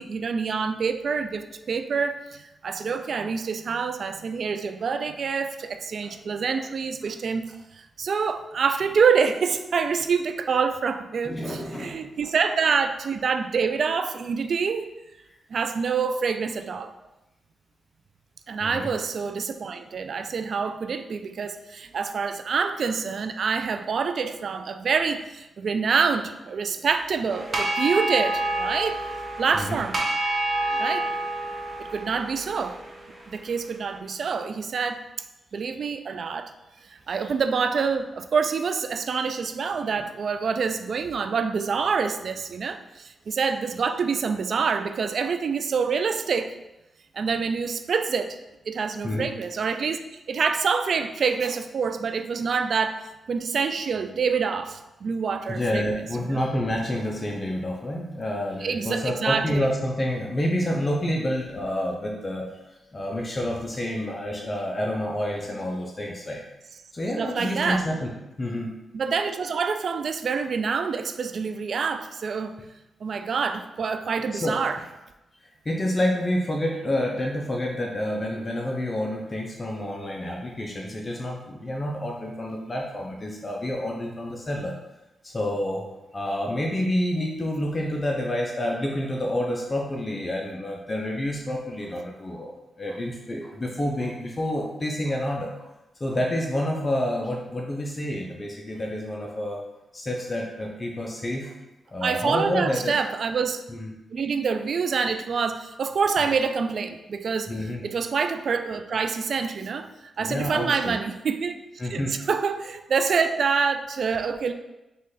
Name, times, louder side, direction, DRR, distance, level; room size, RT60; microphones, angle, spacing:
voice 1, 0.0-7.5 8.0-14.9 15.5-16.9 18.5-29.0 29.4-30.0 30.8-31.1 31.8-32.8 33.3-35.0 35.5-36.5 36.9-46.5 47.1-48.4 48.7-50.0 50.3-53.0 53.3-55.8 56.3-56.4 58.6-59.7 67.2-67.9 68.9-72.6 73.0-74.8 102.0-103.6 104.1-107.5 107.8-109.9 110.2-111.6 111.9-114.5, right 5 dB, 65° right, 8 dB, 0.3 m, -26 dB
voice 2, 11.2-12.0 18.6-18.9 29.5-29.8 30.7-30.8 37.2-37.3 39.9-40.0 49.0-49.3 55.5-62.6 62.9-66.4 66.9-68.1 68.4-68.7 74.3-74.6 75.4-84.7 85.2-85.8 86.1-92.5 92.8-95.5 96.0-99.6 99.9-101.5 101.9-103.0 103.7-103.9 107.5-107.8 110.2-111.0 111.8-112.2, left 1 dB, 35° left, 0 dB, 0.7 m, -28 dB
sound 1, 27.3-33.7, right 2 dB, 40° right, 1.1 m, -29 dB
3.8 x 3.1 x 3.9 m, 0.97 s
cardioid pair, 55°, 0 cm